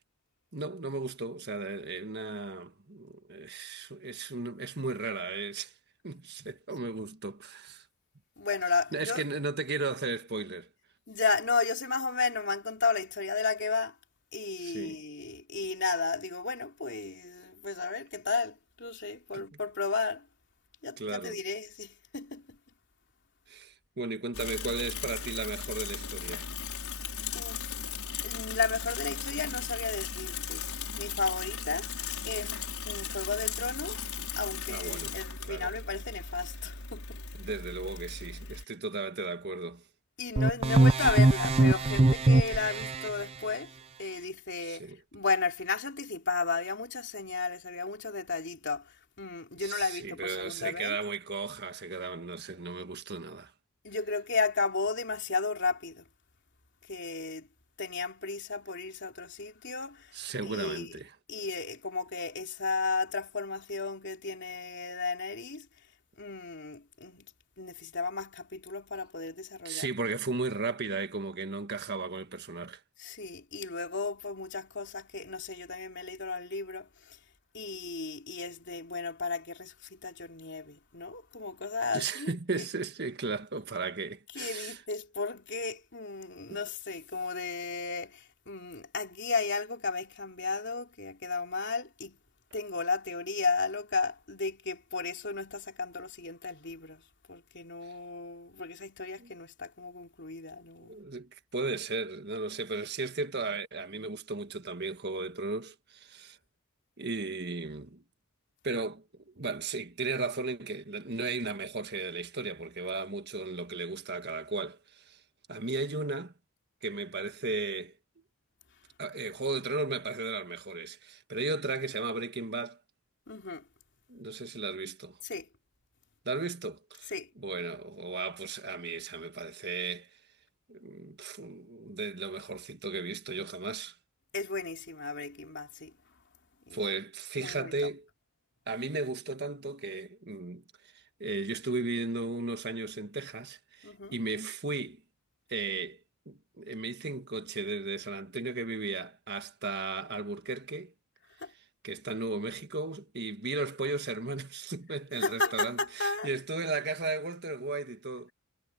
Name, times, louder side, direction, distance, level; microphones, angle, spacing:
voice 1, 0.5-5.7 6.0-7.8 8.9-10.7 14.6-15.0 19.3-19.4 21.0-21.4 23.5-26.5 34.7-35.2 35.5-35.7 37.4-39.8 44.6-45.0 49.6-53.5 60.1-61.1 69.6-72.8 81.9-84.8 86.5-86.6 99.2-99.3 100.8-106.4 107.0-108.0 108.6-115.2 115.5-116.3 116.8-117.9 119.0-122.8 124.1-125.2 126.2-127.1 127.4-130.1 130.7-133.9 136.7-138.0 138.7-140.6 140.9-145.0 145.5-146.0 146.2-150.9 151.8-158.3, right 3 dB, 50° right, 1.7 m, -35 dB
voice 2, 8.4-9.2 11.1-14.0 14.3-20.3 20.8-22.6 26.7-26.9 27.3-28.0 28.2-30.6 31.0-31.9 32.2-34.1 34.4-37.2 40.2-43.7 44.0-51.0 53.8-56.0 56.9-57.5 57.8-60.2 60.4-60.9 61.3-65.7 66.2-67.3 67.6-69.9 73.0-77.2 77.5-82.3 84.3-92.2 92.5-97.0 97.3-101.0 123.3-123.7 125.2-125.5 127.1-127.3 134.3-135.9 136.7-136.8 137.4-137.7 143.8-144.2 151.4-151.5 155.2-156.3, left 4 dB, 55° left, 3.3 m, -33 dB
Bicycle / Mechanisms, 24.3-38.6, left 7 dB, 75° left, 5.9 m, -37 dB
sound 1, 40.4-43.1, right 2 dB, 25° right, 0.6 m, -23 dB
head